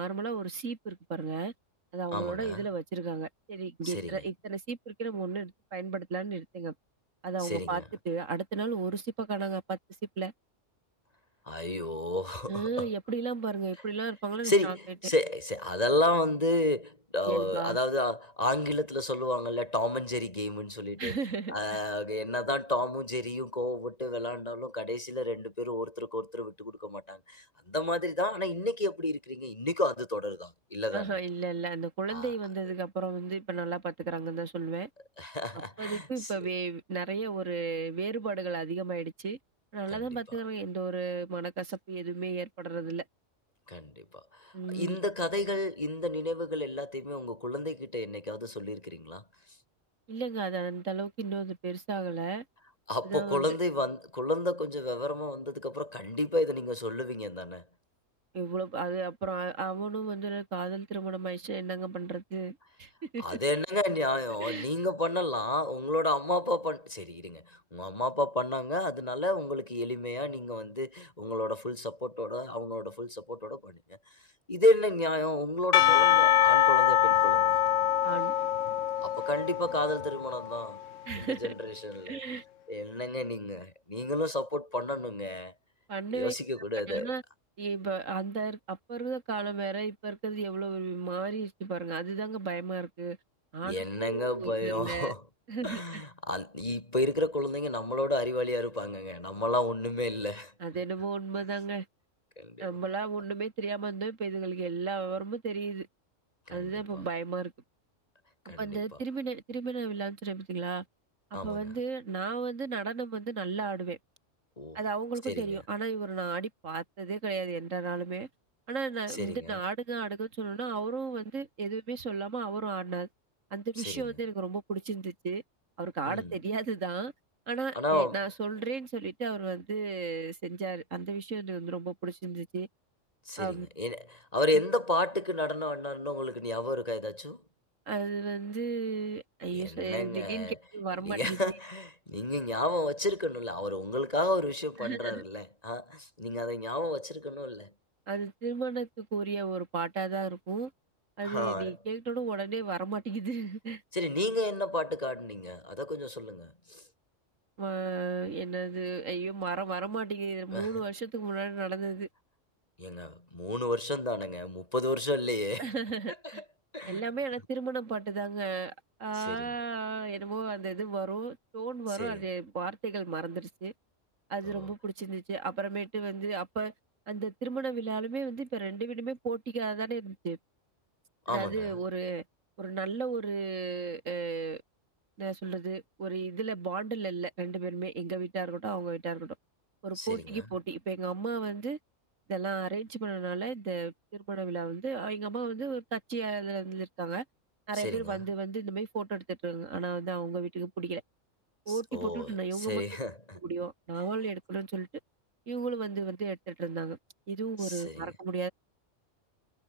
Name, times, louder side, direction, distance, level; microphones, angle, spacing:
voice 1, 0.0-1.5 1.9-6.7 7.2-9.8 10.2-10.3 12.5-14.8 17.3-17.8 21.0-21.8 30.9-34.9 35.5-39.4 39.7-43.0 44.5-45.0 50.1-52.4 53.0-53.6 58.3-63.4 64.4-64.7 78.0-78.3 81.1-81.5 82.1-82.4 85.9-86.3 86.7-87.2 87.6-93.2 93.5-95.1 95.5-96.0 100.6-101.9 102.6-105.9 106.5-107.5 108.6-110.8 111.3-114.0 114.7-118.3 118.7-123.1 123.5-125.4 125.8-127.1 127.5-132.7 133.4-133.7 137.9-141.5 144.8-145.2 148.1-150.7 151.2-153.8 157.6-162.1 165.6-166.4 166.9-168.7 169.0-173.7 174.3-176.7 177.1-180.4 181.3-182.2 182.6-184.6 185.2-189.4 189.8-191.8 192.3-197.2 197.7-201.0 201.7-202.8 203.4-204.9 205.5-207.0 207.3-208.5, right 4 dB, 85° right, 2.5 m, -34 dB
voice 2, 2.1-2.6 3.8-4.2 7.4-7.8 11.5-12.9 14.4-21.2 21.5-31.2 32.1-32.3 35.2-36.1 39.9-40.0 43.7-49.2 52.9-57.6 63.2-73.8 74.5-77.6 79.0-80.8 81.2-82.2 82.7-85.5 86.1-87.1 93.7-95.2 95.6-100.5 102.4-102.7 106.5-107.0 108.5-108.8 111.3-111.6 114.6-114.8 115.3-115.6 119.1-119.6 123.9-124.1 126.1-126.4 127.7-128.2 133.3-137.4 139.5-140.6 141.0-147.7 151.2-151.8 153.9-156.8 160.5-160.7 162.8-165.7 166.2-166.4 166.7-167.0 169.2-169.5 171.9-172.2 174.4-174.7 181.3-181.8 190.0-190.2 197.7-198.2 201.7-203.4 207.6-208.0, left 1 dB, 30° left, 3.5 m, -32 dB
Percussion / Church bell, 75.7-80.8, left 11 dB, 85° left, 1.2 m, -24 dB
omnidirectional pair, 1.3 m